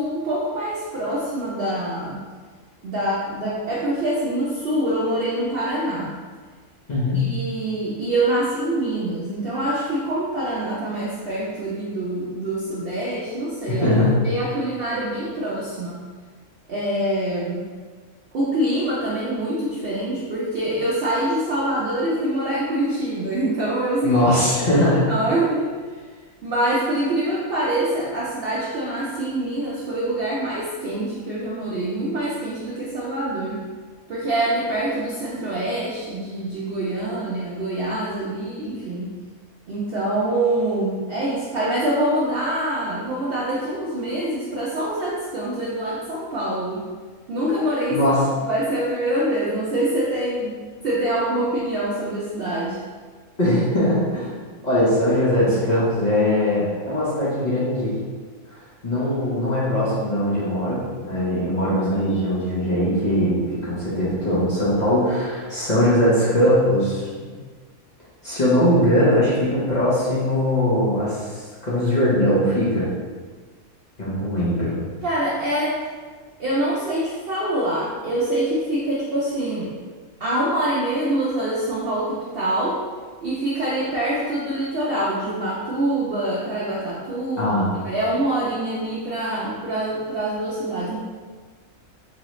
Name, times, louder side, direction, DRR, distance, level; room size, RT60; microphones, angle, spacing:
voice 1, 0.0-2.2 2.8-6.1 7.1-13.8 14.2-16.0 16.7-17.6 18.3-24.1 24.6-25.7 26.4-33.6 34.1-39.1 39.7-46.8 47.3-48.1 48.4-50.6 50.8-52.8 75.0-75.8 76.4-79.7 80.2-82.8 83.2-87.5 87.8-91.0, right 1 dB, 60° right, -6 dB, 0.6 m, -25 dB
voice 2, 6.9-7.2 13.7-14.1 24.0-25.0 47.9-48.2 53.4-54.3 54.6-58.0 58.8-67.3 68.2-72.8 74.0-74.8 87.4-87.7, left 1 dB, 35° left, -9 dB, 0.9 m, -20 dB
3.8 x 3.1 x 3.1 m, 1.5 s
omnidirectional pair, 1.6 m